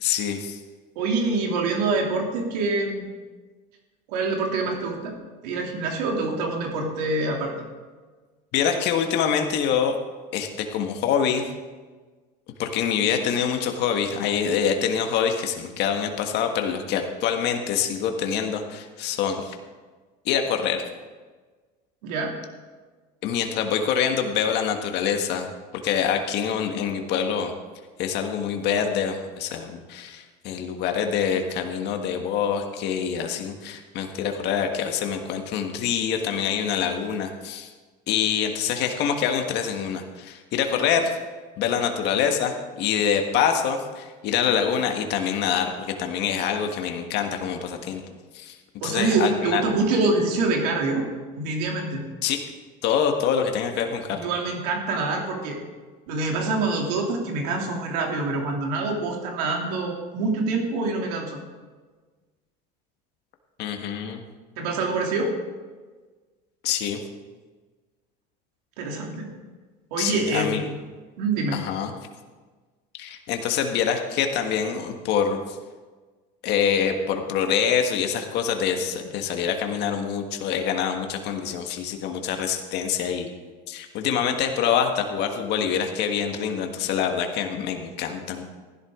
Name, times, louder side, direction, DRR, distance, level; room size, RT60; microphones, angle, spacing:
voice 1, 0.0-0.6 8.5-10.0 10.3-11.4 12.6-19.6 20.2-20.8 23.2-25.5 25.8-27.5 28.0-37.7 38.1-41.2 41.6-48.0 48.3-48.5 48.8-49.6 52.2-52.4 52.8-54.2 63.6-64.2 66.6-67.0 70.0-70.6 71.5-71.9 73.0-75.6 76.4-83.3 83.7-88.4, left 7 dB, 60° left, 4 dB, 1.5 m, -25 dB
voice 2, 0.9-3.1 4.1-5.1 5.4-7.5 22.0-22.3 48.8-51.1 51.3-52.0 54.1-55.6 56.1-61.4 64.6-65.3 68.8-69.3 69.9-70.8 71.2-71.6, right 3 dB, 85° right, 1 dB, 2.8 m, -25 dB
15.5 x 11.0 x 3.7 m, 1.4 s
supercardioid pair, 115°, 20 cm